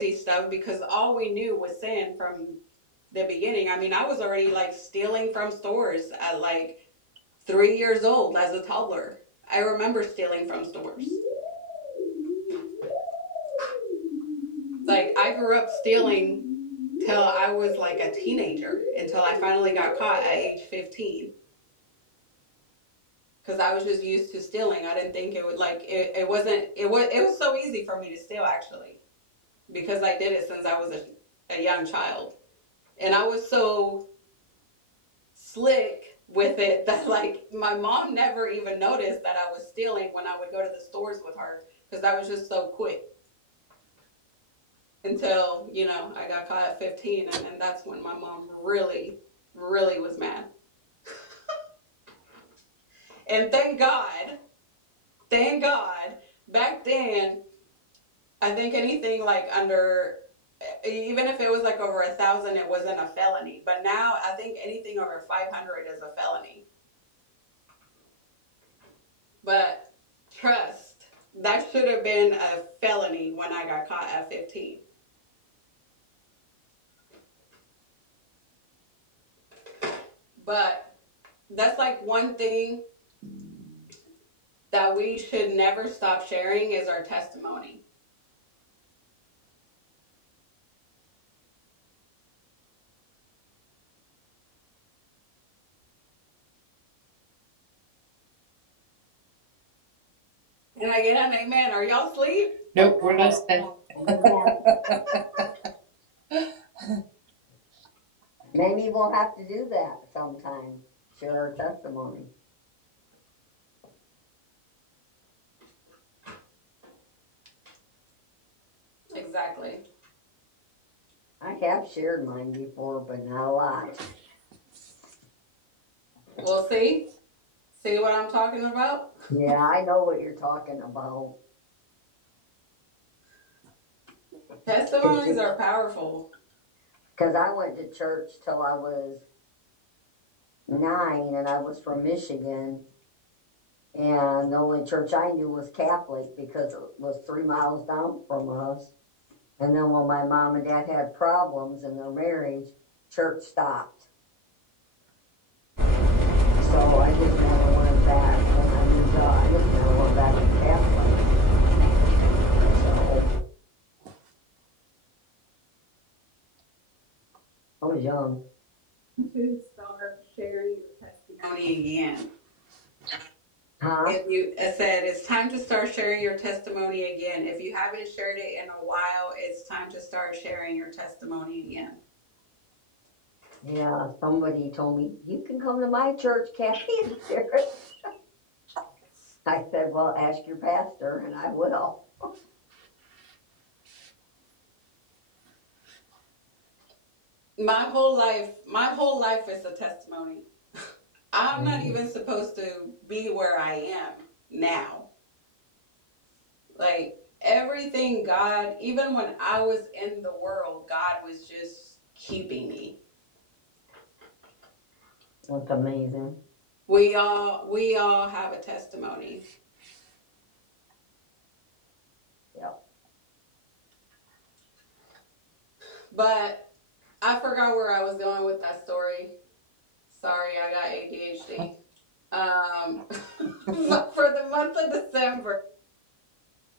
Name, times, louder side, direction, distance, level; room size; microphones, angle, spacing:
voice 1, 0.0-2.5 3.1-6.7 7.5-9.1 9.5-11.1 12.5-12.9 13.6-13.8 14.9-16.4 17.0-21.3 23.4-28.9 29.7-31.0 31.5-32.3 33.0-34.0 35.4-41.6 41.9-43.0 45.0-49.1 49.5-50.4 51.0-51.6 52.3-52.4 53.1-54.4 55.3-56.1 56.5-57.4 58.4-60.1 60.6-66.5 69.4-69.8 70.3-70.9 71.3-74.8 79.8-80.1 80.5-80.9 81.5-82.8 84.7-87.7 100.8-102.5 105.1-105.4 116.3-116.4 119.1-119.8 126.4-127.0 127.8-129.3 134.7-136.2 169.2-170.1 170.4-171.1 171.4-172.3 174.0-181.9 186.7-186.8 197.6-200.4 200.7-200.9 201.3-204.2 204.5-205.0 206.8-207.1 207.4-211.9 212.2-212.9 216.9-219.4 225.8-226.6 227.2-229.3 230.2-231.7 232.3-235.5, equal, 40° right, 0.7 m, -26 dB
sound 1, 11.0-20.5, left 4 dB, 65° left, 0.9 m, -30 dB
voice 2, 83.2-83.8 102.8-103.7 104.1-105.0 106.3-106.4 106.9-107.0 171.4-171.5 173.0-173.3 231.5-231.6, right 6 dB, 85° right, 1.1 m, -22 dB
voice 3, 104.0-104.5 108.5-110.8 111.2-112.3 121.4-124.1 126.4-126.5 129.3-131.3 135.0-135.3 137.2-139.2 140.7-142.8 143.9-148.8 149.6-152.6 153.1-153.8 156.6-161.2 162.7-163.3 167.8-168.4 173.8-174.1 183.6-187.6 187.9-188.1 189.5-191.9 201.6-201.9 215.5-216.3 222.5-222.7, left 2 dB, 85° left, 0.3 m, -26 dB
sound 2, 155.8-163.4, equal, 15° right, 0.9 m, -20 dB
2.7 x 2.7 x 2.4 m
omnidirectional pair, 1.5 m